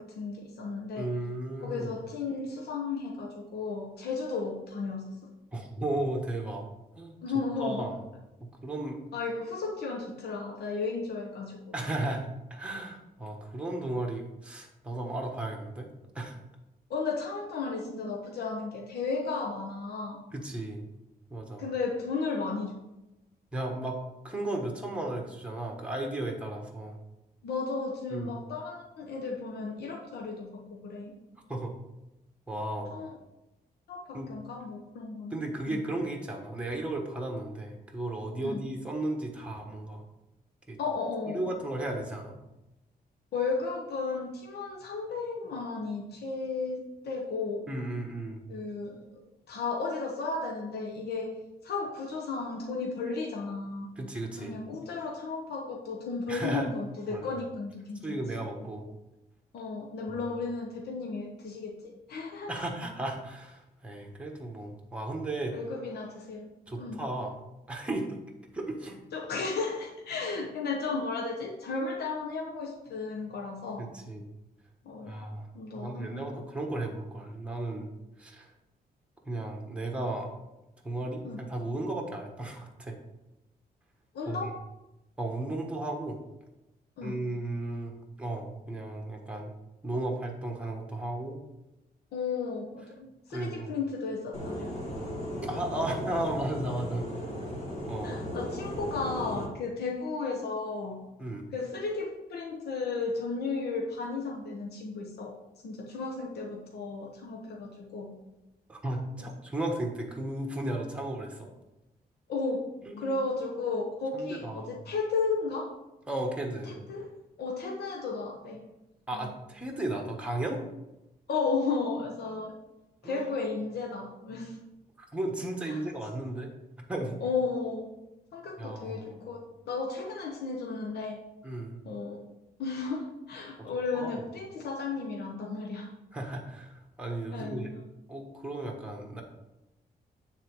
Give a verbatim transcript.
같은 게 있었는데 거기서 음. 팀 수상해 가지고 제주도 다녀왔었어. 오, 대박. 좋다. 뭐 그런, 아 이거 후속 지원 좋더라. 나 여행 좋아해 가지고. 아, 그런 동아리, 나도 한번 알아봐야겠는데? 어, 근데 창업 동아리 진짜 나쁘지 않은 게 대회가 많아. 그치. 맞아. 근데 돈을 많이 줘. 야, 막 큰 건 몇 천만 원 이렇게 주잖아. 그 아이디어에 따라서. 맞아. 지금 막 음. 다른 애들 보면 일억짜리도 받고 그래. 와우. 청, 근- 창업학교인가? 뭐 그런 건데. 근데 그게 응. 그런 게 있지 않아? 내가 일억을 받았는데, 그걸 어디 응. 어디 썼는지 다 뭔가, 이렇게 서류 어어어. 같은 걸 해야 되잖아. 월급은 팀원 삼백만 원이 최대고, 음, 음, 그, 다 어디다 써야 되는데, 이게 사업 구조상 돈이 벌리잖아. 그치, 그치. 그냥 공짜로 창업하고 또 돈 벌리는 건 또 내 맞아. 거니까 또 수익은 내가 괜찮지. 먹고. 어, 근데 물론 우리는 대표님이 드시겠지. 에이, 그래도 뭐. 와, 근데 월급이나 드세요. 음. 좋다. 좀, 근데 좀 뭐라 해야 되지? 젊을 때 한번 해보고 싶은 거라서, 그치. 어, 아, 좀 나는 더, 옛날부터 그런 걸 해볼 걸. 나는 그냥 내가 동아리? 그냥 다 음. 노는 거밖에 안 했던 것 같아. 운동? 거의. 어, 운동도 하고, 음. 음, 어, 그냥 약간 농업 활동 가는 것도 하고, 오, 맞아. 쓰리디 그리고, 프린트도 했었다며. 아, 아, 아, 맞아, 맞아. 어, 나 친구가 그 대구에서 음, 그 쓰리디 프린트 점유율 반 이상 되는 친구 있어. 진짜 중학생 때부터 창업해가지고. 자, 중학생 때 그 분야로 창업을 했어. 오, 그래가지고 거기 천재다. 뭐지? 테드인가? 어, 캐드. 테드? 어, 테드에도 나왔대. 아, 아, 테드에 나왔다. 강연? 어, 어, 그래서 대구의 인재다. 그건 진짜 인재가 맞는데? 어, 성격도 되게 야, 좋고. 나도 최근에 친해졌는데, 음, 어, 어, 우리 맨날 좋다. 프린트 사장님이라 한단 말이야. 아니, 요즘에, 응. 어, 그럼 약간, 나,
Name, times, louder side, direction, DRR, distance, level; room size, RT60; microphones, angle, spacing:
voice 1, 0.0-1.1 1.6-5.3 7.2-7.9 9.1-11.6 16.9-20.2 21.6-22.8 27.4-31.2 32.9-33.2 33.9-35.4 35.7-35.9 38.4-38.6 40.8-41.5 43.3-47.7 48.5-51.3 51.6-53.9 54.4-58.2 59.5-62.6 65.5-66.5 66.8-67.0 69.1-73.9 74.8-75.2 75.5-76.4 81.2-81.4 84.1-84.6 87.0-87.3 92.1-94.7 98.0-101.1 101.5-105.4 105.6-108.2 112.3-115.8 116.9-117.1 117.4-118.6 119.1-119.3 121.3-122.5 123.0-124.6 125.7-125.9 127.2-128.0 128.3-129.4 129.7-131.2 131.8-132.2 132.6-135.9 137.3-137.8, left 4 dB, 80° left, 0 dB, 1.0 m, -34 dB
voice 2, 1.0-1.9 5.5-6.7 6.9-7.1 7.6-8.0 8.4-9.0 11.7-15.9 16.1-16.4 20.3-20.8 21.3-21.7 23.5-27.0 28.1-28.4 31.5-31.7 32.5-32.9 34.1-34.3 35.3-40.0 40.7-40.8 41.3-42.4 47.7-48.4 54.0-54.5 56.3-56.7 57.1-57.3 58.0-58.8 60.1-60.2 62.5-65.6 66.7-67.4 67.7-68.2 68.5-69.0 73.8-74.2 75.1-75.5 75.7-77.9 78.2-78.5 79.2-80.3 80.8-82.9 84.3-84.5 85.2-86.2 87.0-89.5 89.8-91.4 93.3-93.8 95.4-97.0 97.9-98.2 101.2-101.4 108.7-111.5 112.9-113.2 114.1-114.8 116.1-116.8 119.1-120.6 123.0-123.5 125.1-126.5 126.8-127.2 128.6-129.2 131.4-131.8 133.6-134.2 136.1-137.7 138.1-139.2, right 1 dB, 5° right, 1 dB, 1.3 m, -35 dB
sound 1, 94.3-99.5, equal, 45° left, 2.1 m, -36 dB
9.2 x 4.0 x 4.7 m, 0.94 s
wide cardioid pair, 150°, 16 cm